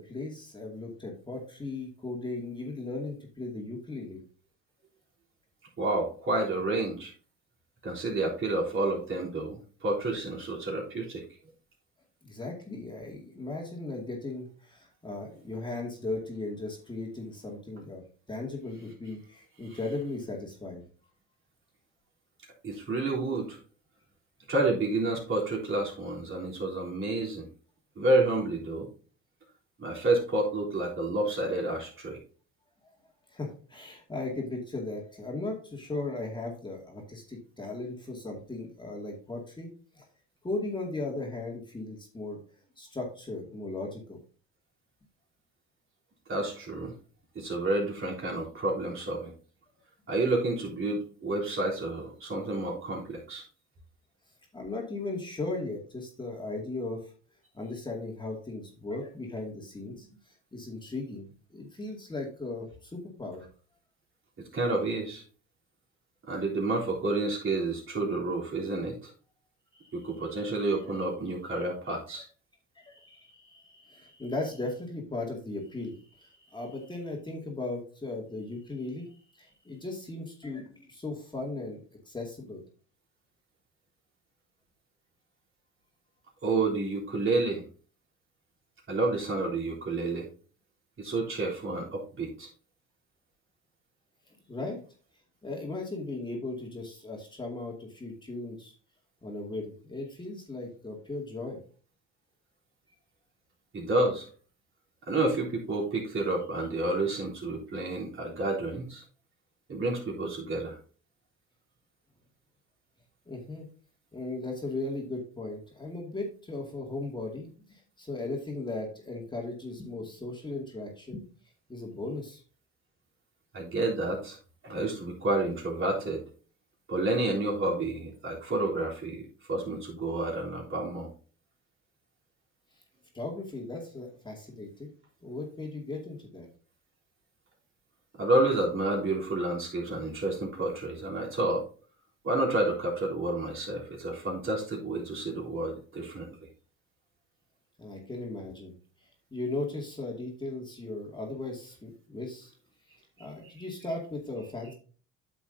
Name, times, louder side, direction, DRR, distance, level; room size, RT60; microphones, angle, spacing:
voice 1, 0.0-4.2 12.2-18.0 18.3-20.8 33.3-40.0 40.4-42.4 42.8-44.2 54.5-57.1 57.5-63.4 69.7-70.0 70.3-70.4 72.8-79.1 79.3-82.6 94.5-94.8 95.4-98.7 99.2-101.6 113.3-113.7 114.1-121.2 121.7-122.4 133.1-134.9 135.2-136.5 147.8-148.7 149.3-152.5 153.2-154.7, left 2 dB, 15° left, 0 dB, 2.2 m, -37 dB
voice 2, 5.8-7.1 7.8-11.2 19.7-19.8 22.6-23.6 24.5-27.5 28.0-28.9 29.8-32.2 46.3-46.9 47.4-49.3 50.1-53.4 64.4-65.2 66.3-69.1 69.9-72.3 86.4-87.6 88.9-90.3 91.0-92.5 103.7-104.3 105.1-109.0 109.7-110.8 123.5-124.4 124.6-126.2 126.9-131.1 138.1-141.7 142.2-146.3 153.4-153.6, right 2 dB, 40° right, -3 dB, 3.5 m, -30 dB
9.3 x 7.1 x 2.7 m, 0.40 s
supercardioid pair, 90°, 31 cm